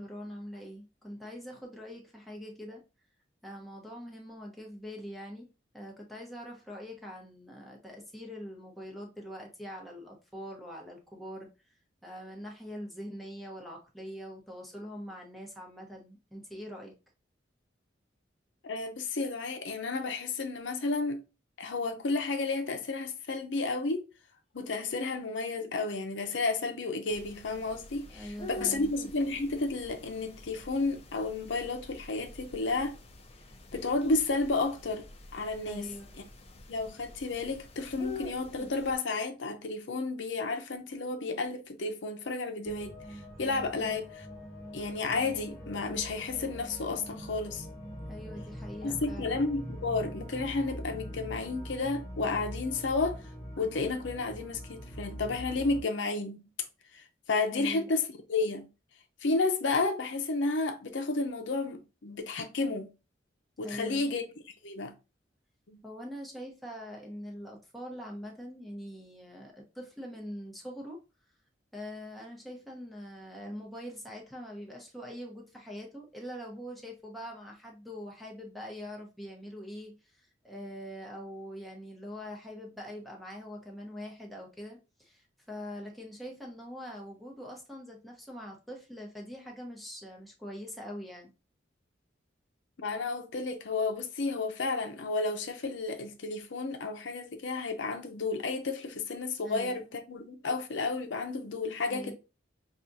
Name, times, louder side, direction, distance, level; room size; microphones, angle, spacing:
voice 1, 0.0-2.8 3.4-5.5 5.7-11.5 12.0-16.9 28.1-28.9 35.7-36.1 43.7-44.0 48.1-49.4 57.5-57.9 63.6-64.0 65.8-71.0 71.7-91.3 99.4-100.0 101.9-102.1, equal, ahead, 0.9 m, -43 dB
voice 2, 18.6-21.2 21.6-24.1 24.5-33.0 33.7-35.1 35.3-35.9 36.7-42.9 43.4-44.1 44.7-47.6 48.8-53.2 53.6-56.4 56.9-58.7 59.2-62.9 63.6-64.2 64.6-64.9 65.7-65.8 92.8-102.1, left 3 dB, 80° left, 0.6 m, -32 dB
sound 1, 27.1-39.0, left 2 dB, 35° left, 0.5 m, -47 dB
sound 2, 42.6-55.8, equal, 15° left, 1.2 m, -43 dB
5.7 x 2.4 x 2.7 m
head